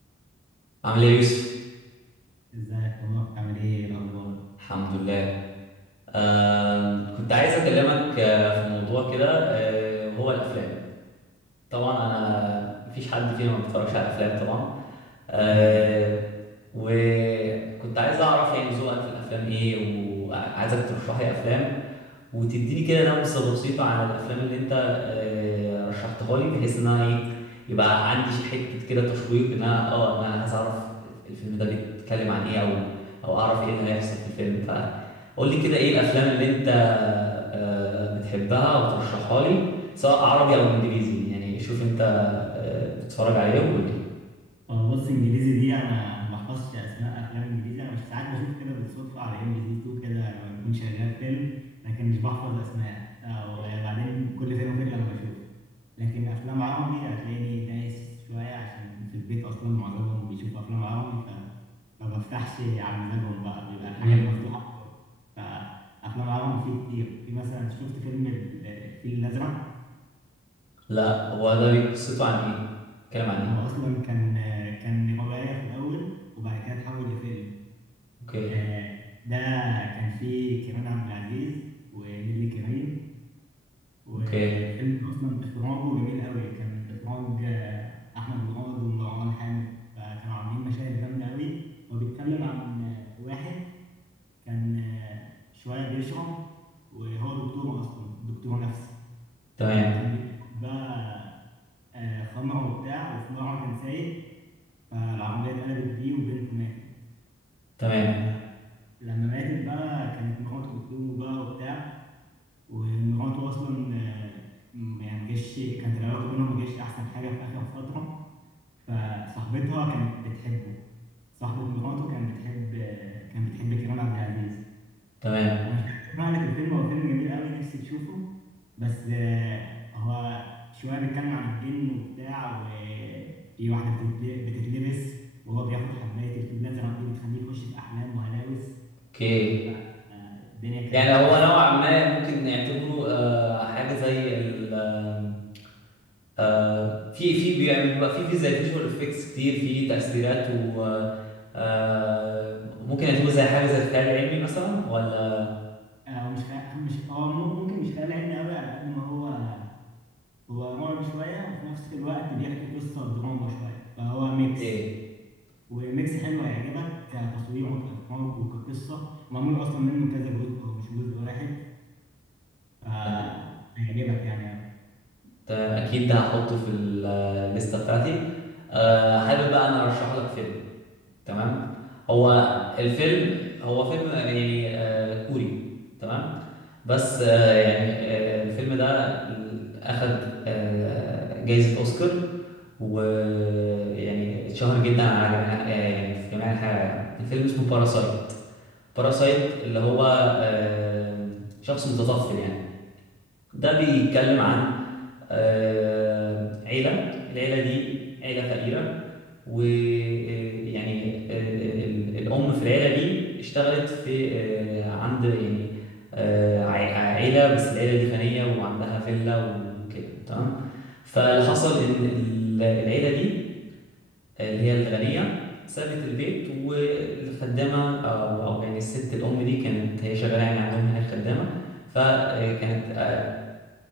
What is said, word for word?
عامل ايه يا يوسف؟ ازيك يا مروان؟ عامل ايه؟ إيه الاخبار؟ الحمد لله. آه كنت عايز اكلمك آه في موضوع كده، آه هو الافلام. طبعا انا مفيش حد فينا ما بيتفرجش على افلام طبعا. آه وكنت عايز اعرف يعني ذوقك في الافلام ايه، وعايزك ترشح لي افلام وتديني كده نبذه بسيطه عن الافلام اللي انت آه رشحتها لي، بحيث ان انا ايه يبقى عندي حته كده تشويق ان انا اه انا عايز اعرف الفيلم ده بيتكلم عن ايه، او او اعرف ايه اللي هيحصل في الفيلم. فقول لي كده ايه الافلام اللي انت آه بتحبها وترشحها لي، سواء عربي او انجليزي. يعني شوف انت آه بتتفرج عليه وقول لي. اه بص، انجليزي دي انا ما بحفظش اسماء افلام انجليزي. انا مش ساعات بشوف كده بالصدفه على ام بي سي اتنين كده لما يكون شغال فيلم، لكن مش بحفظ اسماء. آه، وبعدين كل فين وفين لما بشوف. لكن افلام عربي هتلاقيني دايس شويه، عشان في البيت اصلا معظمهم بيشوفوا افلام عربي، ف ما بفتحش على مزاجهم بقى، بيبقى الحاجات امم مفتوحه. فافلام عربي فيه كتير. في مثلا شفت فيلم الفيل الازرق. لا، هو ده قصته عن ايه؟ بيتكلم عن هو ايه؟ اصلا كان كان روايه في الاول، وبعد كده اتحول لفيلم. اوكي. آه، ده كان فيه كريم عبد العزيز ونيللي كريم. اوكي. والفيلم اصلا اخراجه جميل قوي، كان اخراج آه، احمد مراد ومروان حامد، فكانوا عاملين مشاهد جامده قوي. هو بيتكلم عن آه، واحد كان آه، شويه بيشرب، وهو دكتور اصلا، دكتور نفسي. تمام. فكان بياخد بقى آه، خمره وبتاع، وفي مرة كان سايق، فالعربية اتقلبت بيه وبنته ماتت. تمام. فلما ماتت بقى كانت مراته بتلومه بقى وبتاع، ومراته أصلا آه، م- يعني مجيش، كانت العلاقة بينهم مجيش أحسن حاجة في آخر فترة. فصاحبتها كانت بتحبه، صاحبة مراته كانت بتحب آه، كانت بتحب كريم عبد العزيز. تمام. أنا مش عارف أحرق لك الفيلم، هو فيلم جميل أوي، نفسي تشوفه. بس آه، هو شوية بيتكلم عن الجن وبتاع، وفي واحدة بتتل- بتتلبس، وهو بياخد حباية الفيل الأزرق دي بتخليه يخش في أحلام وهلاوس. اوكي. آه، الدنيا يعني كانت. هو نوعا ما ممكن نعتبره آه حاجه زي ال آه في في بيعمل بيبقى في في زي فيجوال افكتس كتير، في تأثيرات و آه ممكن يعتبر زي حاجه زي الخيال العلمي مثلا، ولا؟ آه، مش خيال مش اه ممكن مش خيال علمي أوي، على قد ما هو هو رعب شوية، وفي نفس الوقت بيحكي قصة دراما شوية، فهو ميكس. ايه. وميكس حلو هيعجبك كتصوير وكإخراج وكقصة، معمول أصلا منه كذا جزء، هو مش جزء واحد. فهيعجبك يعني. ده اكيد ده هحطه في الليسته بتاعتي. أه حابب بقى انا ارشح لك فيلم. تمام. هو الفيلم هو فيلم يعني أه كوري. تمام. بس أه يعني أه الفيلم ده اخد أه جايزه اوسكار، ويعني اتشهر جدا على جميع- يعني في جميع الحاجات. الفيلم اسمه باراسايت. باراسايت اللي هو أه شخص متطفل يعني. ده بيتكلم عن آه، عيلة. العيلة دي عيلة فقيرة، ويعني الأم في العيلة دي اشتغلت في آه، عند يعني آه، عي- عيلة، بس العيلة دي غنية وعندها فيلا وكده. تمام. فاللي حصل إن ال- العيلة دي اللي هي الغنية سابت البيت، والخدامة أو أو يعني الست الأم دي كانت هي شغالة يعني عندهم هناك خدامة. فكانت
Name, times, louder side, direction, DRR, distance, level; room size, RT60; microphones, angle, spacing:
voice 1, 0.8-1.4 4.7-5.3 6.1-10.8 11.7-12.7 12.9-14.7 15.3-16.2 16.7-21.7 22.3-27.2 27.7-31.8 32.1-32.9 33.2-34.1 34.4-34.9 35.4-39.6 40.0-44.0 53.6-53.7 64.0-64.2 70.9-72.6 73.1-73.5 78.3-78.5 84.1-84.5 99.6-99.9 107.8-108.1 125.2-125.6 139.1-139.5 140.9-145.4 146.4-151.1 151.5-155.5 164.6-164.8 173.0-173.2 175.5-178.2 178.7-180.6 181.3-181.6 182.1-185.5 186.0-186.3 186.8-192.2 192.8-198.1 198.9-202.6 203.5-204.7 205.3-208.9 209.5-215.7 216.1-223.3 224.4-225.3 225.8-231.5 231.9-233.2, equal, 40° left, -4 dB, 6.1 m, -23 dB
voice 2, 2.5-4.4 12.4-12.5 15.5-15.9 44.7-55.4 56.0-61.6 62.0-64.9 65.4-65.7 66.0-69.6 73.4-77.6 78.4-78.9 79.2-83.0 84.1-93.7 94.4-96.5 96.9-99.0 99.6-100.2 100.5-101.4 101.9-104.2 104.9-106.9 108.2-108.4 109.0-111.9 112.7-114.5 114.7-118.2 118.9-120.8 121.4-124.6 125.6-128.2 128.8-135.1 135.4-138.7 139.7-139.8 140.1-141.4 156.1-159.7 160.5-164.7 165.7-171.6 172.8-174.7 182.4-182.7 221.4-221.5, equal, 35° right, -7 dB, 3.6 m, -30 dB
25.0 x 11.5 x 3.3 m, 1.2 s
head